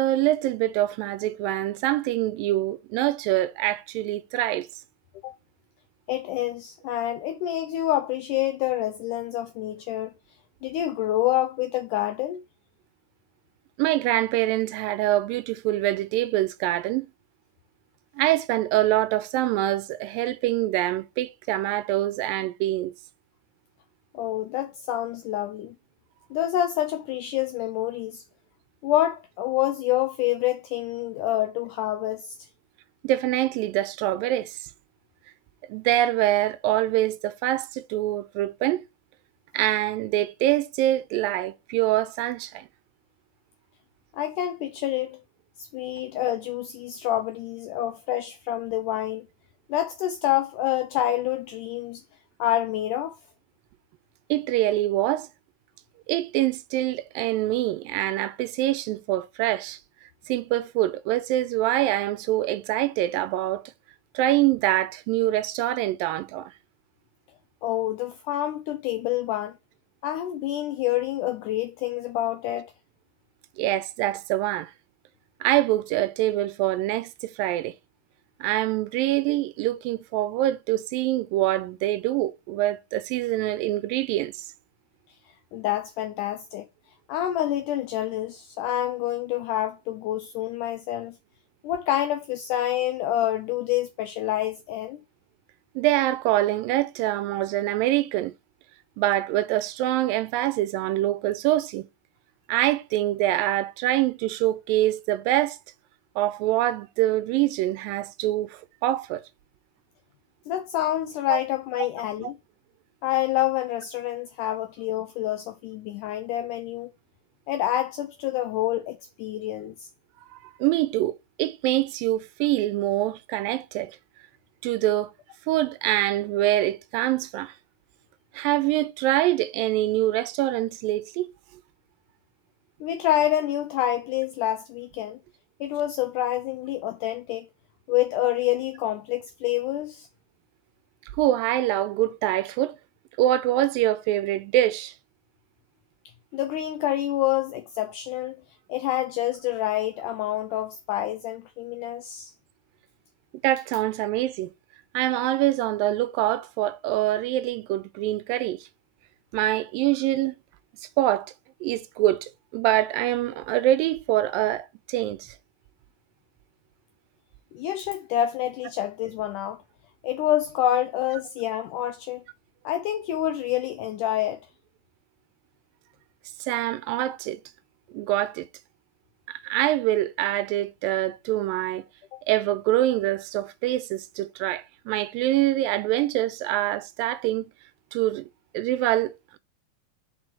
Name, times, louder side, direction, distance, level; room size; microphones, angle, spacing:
voice 1, 0.0-4.7 13.8-17.1 18.2-22.9 33.0-34.7 35.7-38.9 39.5-42.7 54.3-55.3 56.1-59.8 60.3-63.6 64.2-66.5 73.6-74.7 75.4-77.7 78.4-84.5 95.8-98.3 99.0-101.9 102.5-105.6 106.2-109.2 111.3-111.4 112.2-112.3 120.4-123.9 124.6-125.1 125.5-127.5 128.3-131.3 141.2-142.8 143.2-144.9 153.4-154.5 154.9-158.7 159.3-160.4 161.0-161.3 161.6-165.4 176.4-177.4 177.9-178.5 179.3-181.8 182.3-187.5 187.9-188.3 188.5-189.4, right 15 dB, 80° right, 2.2 m, -25 dB
voice 2, 6.1-10.1 10.6-12.4 24.1-25.8 26.3-28.2 28.8-32.5 44.1-45.2 45.6-49.3 49.7-52.0 52.4-53.2 67.6-69.6 70.0-72.7 85.5-86.7 87.1-91.2 91.6-95.0 110.5-112.4 113.0-116.9 117.5-119.9 132.8-135.2 135.6-137.5 137.9-140.1 146.3-148.4 148.7-152.3 167.5-169.6 170.0-172.2 172.6-174.4 182.1-182.2, left 13 dB, 90° left, 1.8 m, -27 dB
6.0 x 4.6 x 4.5 m
omnidirectional pair, 4.3 m